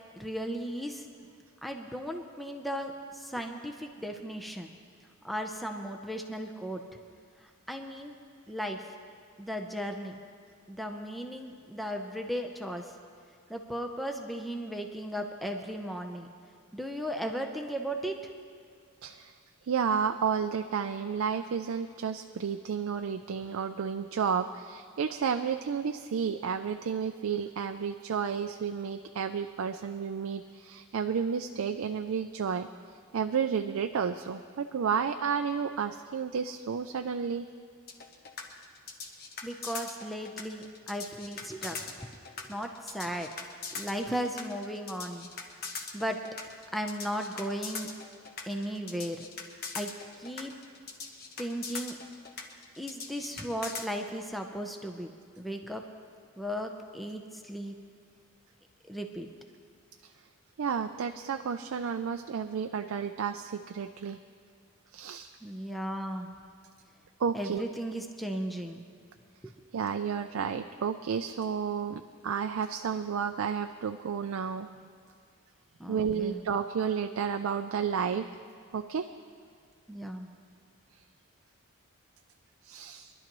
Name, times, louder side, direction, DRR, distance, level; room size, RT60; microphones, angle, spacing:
voice 1, 0.1-1.1 1.6-4.7 5.2-6.8 7.7-8.2 8.5-8.9 9.4-10.2 10.7-12.8 13.5-16.3 16.7-18.1 39.4-42.1 42.4-43.3 43.7-45.3 45.9-46.2 46.7-47.9 48.5-49.3 49.7-49.9 50.2-50.5 51.4-52.0 52.8-55.1 55.4-55.8 56.4-57.7 58.9-59.3 65.4-66.3 67.3-68.8 75.8-76.4 79.9-80.3, equal, ahead, 3 dB, 0.6 m, -36 dB
voice 2, 19.0-19.3 19.6-32.7 33.1-37.5 60.0-60.1 60.6-64.2 64.9-65.3 67.2-67.7 69.7-74.7 75.9-78.3 78.7-79.1 82.6-83.1, right 6 dB, 75° right, 7 dB, 0.4 m, -31 dB
sound 1, 37.9-53.9, left 5 dB, 45° left, 1.1 m, -41 dB
22.5 x 11.5 x 3.1 m, 2.2 s
head